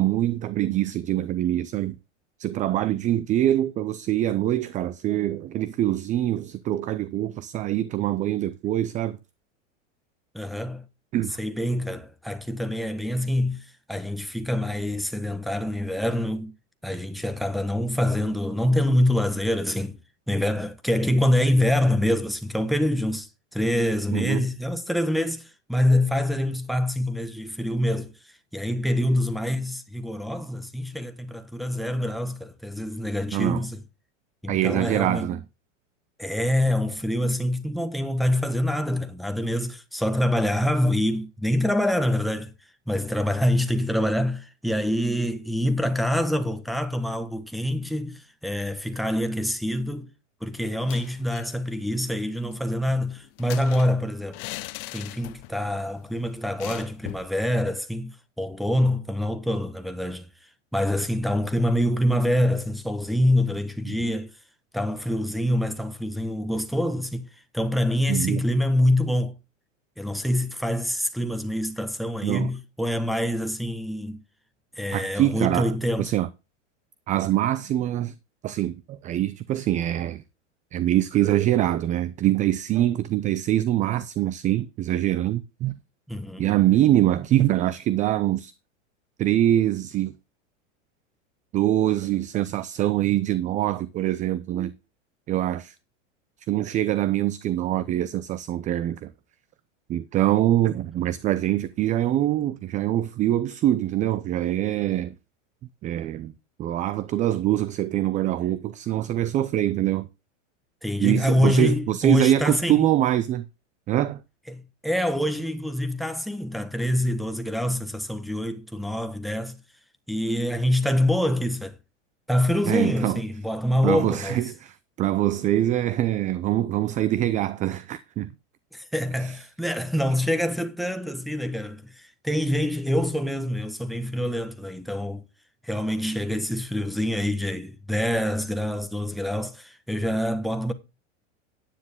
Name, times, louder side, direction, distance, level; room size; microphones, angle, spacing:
voice 1, 0.0-2.0 2.4-9.2 11.1-11.4 24.1-24.5 33.3-33.7 34.5-35.4 63.9-64.0 68.1-68.4 72.2-72.5 74.9-75.7 76.0-76.3 77.1-78.1 78.4-80.2 80.7-85.8 86.4-88.5 89.2-90.1 91.5-94.7 95.3-95.7 96.5-99.1 99.9-105.1 105.8-106.3 106.6-110.1 111.0-113.5 113.9-114.2 122.7-123.2 123.8-128.3 129.2-129.4, right 13 dB, 20° right, 0.4 m, -24 dB
voice 2, 10.3-10.8 11.4-16.5 16.8-20.0 20.3-28.1 28.5-33.8 34.4-35.4 36.2-42.5 42.9-50.1 50.4-54.4 54.9-60.3 60.7-64.3 64.7-67.3 67.5-69.3 70.0-74.2 74.8-76.1 86.1-86.4 110.8-112.9 114.5-119.6 120.1-121.8 122.3-124.4 128.7-135.2 135.6-140.7, left 1 dB, ahead, 1.4 m, -25 dB
sound 1, 50.7-51.5 51.8-51.9 52.2-55.7 55.9-56.1 56.6-57.3, left 18 dB, 45° left, 1.0 m, -40 dB
9.9 x 9.5 x 3.6 m
hypercardioid pair, 125°, 37 cm